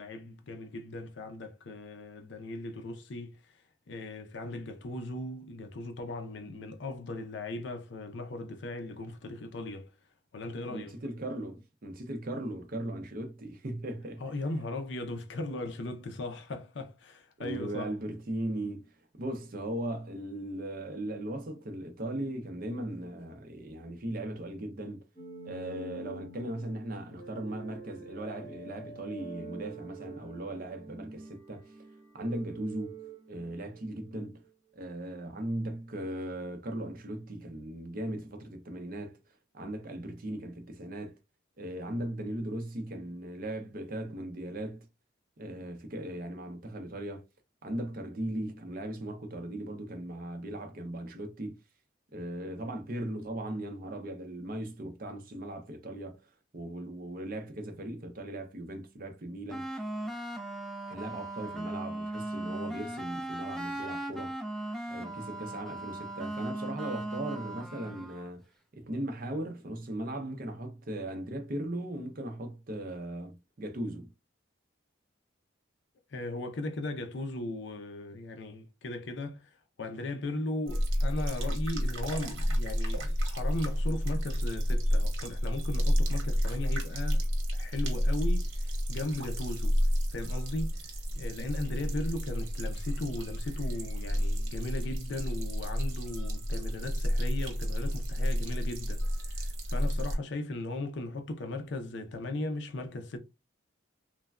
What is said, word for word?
لعيب جامد جدا. في عندك آه، دانييل دروسي، آه، في عندك جاتوزو. جاتوزو طبعا من من افضل اللعيبه في المحور الدفاعي اللي جم في تاريخ ايطاليا، ولا انت ايه رايك؟ ونسيت الكارلو ونسيت الكارلو الكارلو انشيلوتي اه يا نهار ابيض، وفي كارلو انشيلوتي صح ايوه صح. والبرتيني. بص، هو ال- ال- الوسط الايطالي كان دايما آه، يعني فيه لعيبه تقال جدا. آه، لو هنتكلم مثلا ان احنا هنختار م- مركز اللي هو لاعب لاعب ايطالي مدافع مثلا، او اللي هو لاعب مركز ستة. عندك جاتوزو، آه، لاعب تقيل جدا. آه، عندك آه، كارلو انشيلوتي كان جامد في فتره الثمانينات. عندك البرتيني كان في التسعينات. آه، عندك دانييلو دروسي كان لاعب ثلاث مونديالات آه، في كا- يعني مع منتخب ايطاليا. عندك تارديلي، كان لاعب اسمه ماركو تارديلي برضو، كان مع بيلعب جنب انشيلوتي. آه، طبعا بيرلو، طبعا يا نهار ابيض، المايسترو بتاع نص الملعب في ايطاليا، و- و- ولعب في كذا فريق في ايطاليا، لعب في يوفنتوس ولعب في ميلان. كان لاعب عبقري في الملعب، وتحس ان هو بيرسم في الملعب مش بيلعب كوره. آه، كسب كاس العالم ألفين وستة. فانا بصراحه لو اختار مثلا آه، اتنين محاور في نص الملعب، ممكن احط آه، اندريا بيرلو، وممكن احط آه، جاتوزو. آه، هو كده كده جاتوزو، آه، يعني كده كده. واندريا بيرلو، انا رايي ان هو يعني حرام نحصره في مركز ستة اصلا، احنا ممكن نحطه في مركز ثمانية، هيبقى حلو قوي جنب جاتوزو. فاهم قصدي؟ آه، لان اندريا بيرلو كانت لمسته لمسته يعني جميله جدا، وعنده تمريرات سحريه وتمريرات مفتاحيه جميله جدا. فانا بصراحه شايف ان هو ممكن نحطه كمركز ثمانية مش مركز ستة.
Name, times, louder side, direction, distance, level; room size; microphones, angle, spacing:
voice 1, 0.0-3.6 3.9-9.9 10.3-11.0 14.2-17.9 76.1-90.9 91.2-103.2, left 2 dB, 65° left, 0.5 m, -37 dB
voice 2, 10.7-14.2 17.4-18.9 19.2-25.0 25.4-31.6 32.1-32.9 33.3-34.4 34.7-39.2 39.5-41.1 41.6-44.8 45.4-47.2 47.6-51.6 52.1-56.2 56.5-59.7 60.9-64.3 64.9-68.4 68.7-74.1, right 1 dB, 45° right, 0.6 m, -38 dB
sound 1, 25.2-34.1, right 3 dB, 20° left, 1.1 m, -46 dB
sound 2, 59.5-68.3, right 1 dB, ahead, 0.3 m, -38 dB
sound 3, 80.7-100.2, equal, 85° right, 0.9 m, -30 dB
3.2 x 2.1 x 2.3 m
head